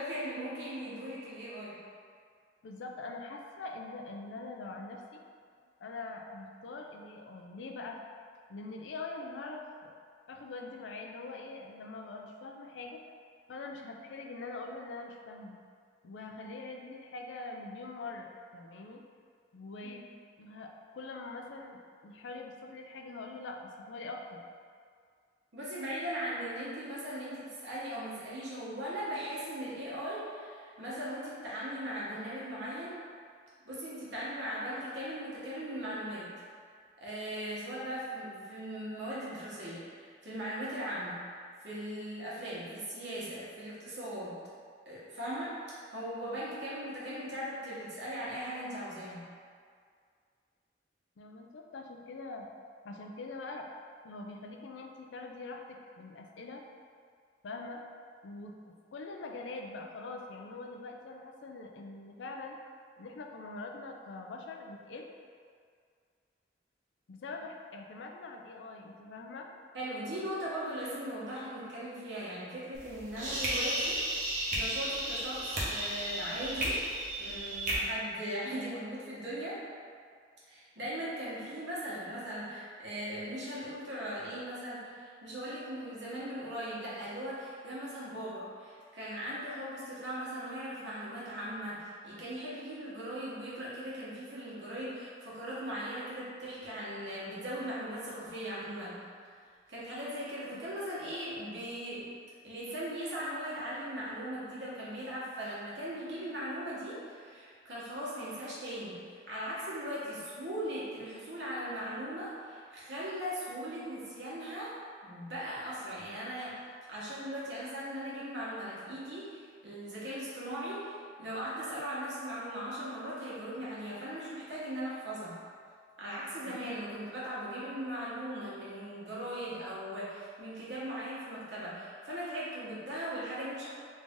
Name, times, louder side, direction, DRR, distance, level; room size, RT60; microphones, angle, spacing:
voice 1, 0.0-1.8 19.8-19.9 25.5-33.0 33.6-36.3 37.0-41.2 41.6-44.4 44.8-45.5 45.9-49.2 69.7-74.0 74.5-76.8 77.2-79.6 80.5-99.0 99.7-102.1 102.4-114.7 115.0-116.6 116.9-125.3 126.0-133.7, equal, 75° right, -8 dB, 1.1 m, -39 dB
voice 2, 2.6-5.2 5.8-8.0 8.5-9.9 10.3-13.0 13.5-15.6 16.0-19.0 19.5-20.0 20.4-24.4 51.2-52.5 52.8-53.7 54.0-56.6 57.4-57.8 58.2-62.6 63.0-65.1 67.1-69.5 100.5-100.6 126.4-127.0, left 3 dB, 85° left, 2 dB, 0.4 m, -43 dB
sound 1, 72.7-77.8, right 1 dB, 45° right, 0.7 m, -34 dB
3.2 x 2.6 x 3.5 m, 2.1 s
head